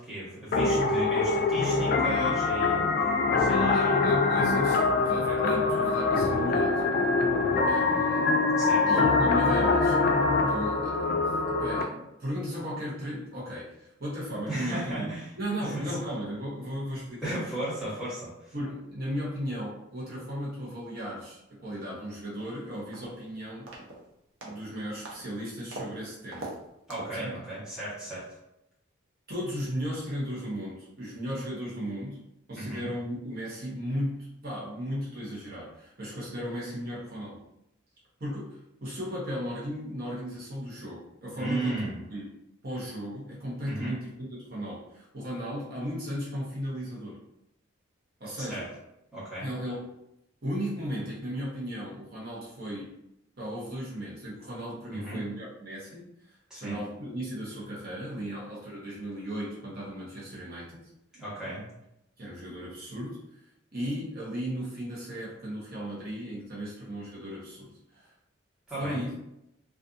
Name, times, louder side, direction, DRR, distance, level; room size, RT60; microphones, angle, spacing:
voice 1, 0.0-3.1 3.4-4.1 8.6-8.9 14.5-15.3 15.6-15.9 17.2-18.5 26.9-28.3 32.5-32.9 41.4-42.0 43.6-44.0 48.4-48.7 49.1-49.5 54.9-55.2 56.5-56.8 61.1-61.6 68.7-69.0, right 1 dB, 5° right, -9 dB, 1.1 m, -35 dB
sound 1, 0.5-11.8, left 3 dB, 45° left, 0.3 m, -24 dB
voice 2, 3.7-6.8 7.6-8.3 8.9-10.0 10.5-11.3 11.6-15.1 15.3-17.3 18.5-23.7 24.4-26.5 27.1-27.4 29.3-32.2 32.5-37.4 38.2-41.7 42.1-42.3 42.6-47.2 48.2-48.6 49.4-49.9 50.4-52.9 53.4-60.9 62.2-63.4 63.7-68.1 68.8-69.1, equal, 50° right, -7 dB, 0.8 m, -36 dB
sound 2, 22.4-22.5 22.9-23.3 23.7-24.0 24.4-24.6 25.0-25.3 25.7-25.9 26.3-26.6 26.9-27.2, right 2 dB, 75° right, 0.7 m, -41 dB
2.6 x 2.4 x 2.4 m, 0.83 s
head